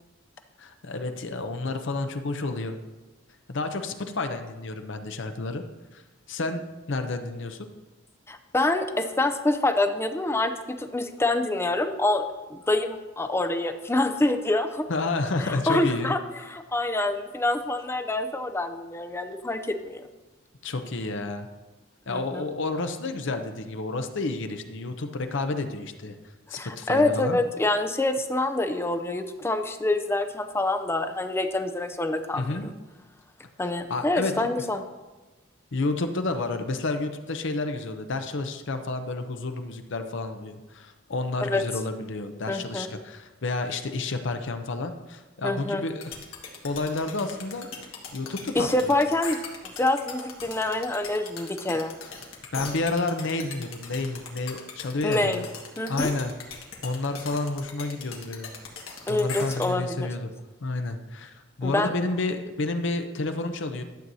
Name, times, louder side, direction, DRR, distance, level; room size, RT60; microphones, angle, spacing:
voice 1, 0.6-2.7 3.5-5.6 5.9-6.0 6.3-6.6 6.9-7.7 14.9-16.1 20.6-21.5 22.1-26.2 26.5-27.4 32.3-32.7 33.9-34.5 35.7-46.1 46.6-47.7 48.1-48.9 52.5-55.4 55.9-56.3 56.8-58.5 59.1-60.3 60.6-63.8, left 3 dB, 65° left, 7 dB, 0.7 m, -30 dB
voice 2, 8.3-12.2 12.5-14.9 15.4-20.0 22.1-22.5 26.5-32.7 33.6-34.8 41.4-41.6 42.5-42.9 45.4-45.8 48.5-49.4 49.8-51.9 55.0-55.4 55.8-56.1 59.1-60.1 61.6-61.9, left 2 dB, 10° left, 7 dB, 0.5 m, -26 dB
sound 1, 46.0-59.7, left 5 dB, 90° left, 1.6 m, -39 dB
11.5 x 7.6 x 2.7 m, 1.2 s
head